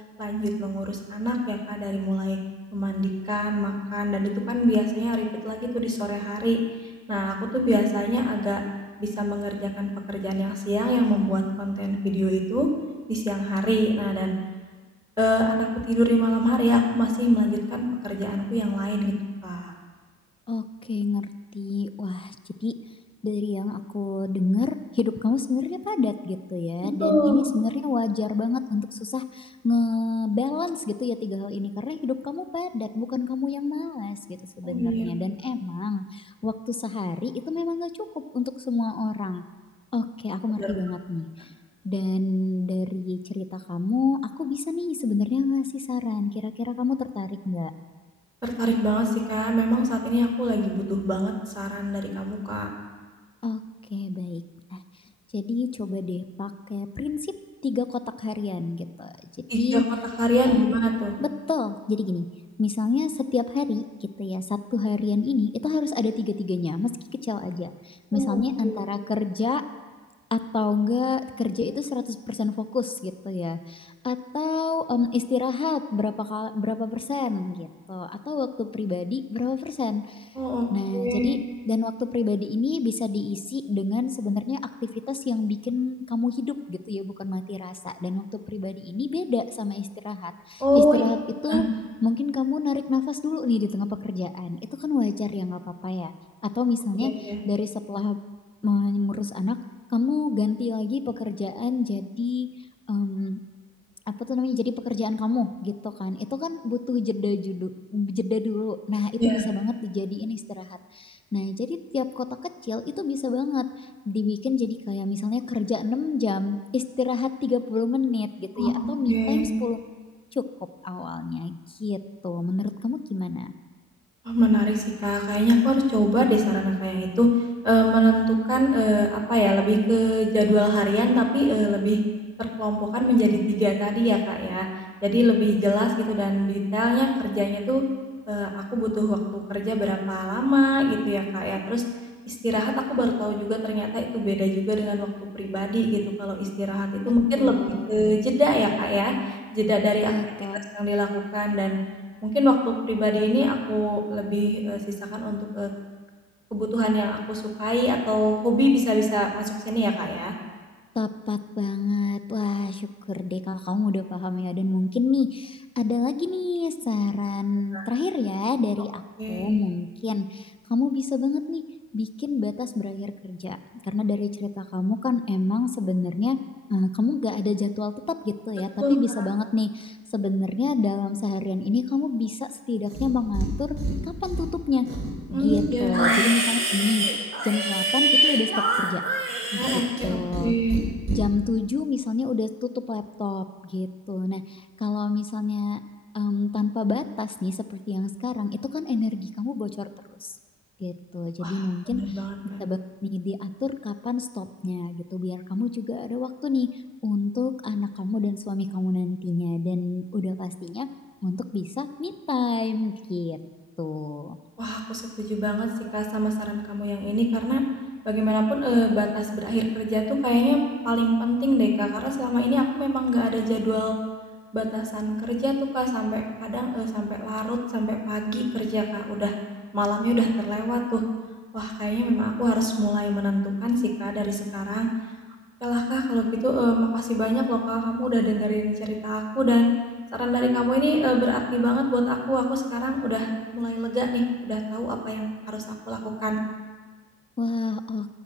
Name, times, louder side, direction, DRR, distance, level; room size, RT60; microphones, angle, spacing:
voice 1, 0.2-2.4 2.7-6.6 7.1-8.6 9.0-12.7 13.1-14.3 15.2-19.1 19.4-19.7 27.0-27.5 34.6-35.1 40.6-40.8 48.4-52.7 59.5-59.8 60.2-61.1 68.1-68.8 80.4-80.7 80.9-81.3 90.6-91.0 91.5-91.6 97.0-97.4 109.2-109.4 118.6-118.7 119.1-119.5 124.2-127.3 127.6-132.0 132.4-134.7 135.0-137.8 138.3-141.8 142.3-145.1 145.3-150.1 150.7-151.8 152.2-154.8 155.1-155.7 156.5-160.3 167.7-167.9 169.2-169.6 178.8-179.3 185.3-186.2 189.6-190.8 201.4-202.6 214.6-217.6 218.1-223.9 224.5-229.3 229.7-231.0 231.5-234.9 235.6-239.7 240.1-246.4, equal, 10° right, 1 dB, 2.1 m, -24 dB
voice 2, 20.5-22.4 22.6-22.7 23.2-37.9 38.3-39.4 39.9-41.5 41.8-47.7 53.4-53.6 53.9-54.4 54.7-54.8 55.3-57.3 57.6-59.3 59.6-59.8 60.4-60.7 61.2-62.3 62.6-63.8 64.2-66.9 67.2-69.6 70.3-80.3 80.7-81.4 81.7-91.2 91.4-91.6 92.0-96.1 96.4-97.1 97.5-98.2 98.6-99.6 99.9-102.5 102.9-103.4 104.3-112.3 112.6-119.8 120.4-120.5 120.8-122.0 122.2-123.5 147.4-147.9 150.0-150.6 161.0-169.0 169.3-171.6 171.9-173.6 173.8-176.4 176.7-183.7 184.0-184.9 185.3-188.5 188.8-189.0 189.5-190.5 191.1-195.8 196.1-199.9 200.2-200.3 200.8-202.2 202.6-206.7 207.0-210.9 211.2-213.4 213.8-214.4 247.4-248.1, left 4 dB, 20° left, 9 dB, 0.6 m, -27 dB
Livestock farm animals working animals, 182.9-183.5 183.8-184.5 184.8-190.4 190.7-191.2, right 1 dB, 40° right, 3.0 m, -25 dB
14.5 x 5.1 x 7.4 m, 1.4 s
cardioid pair, 90°, 30 cm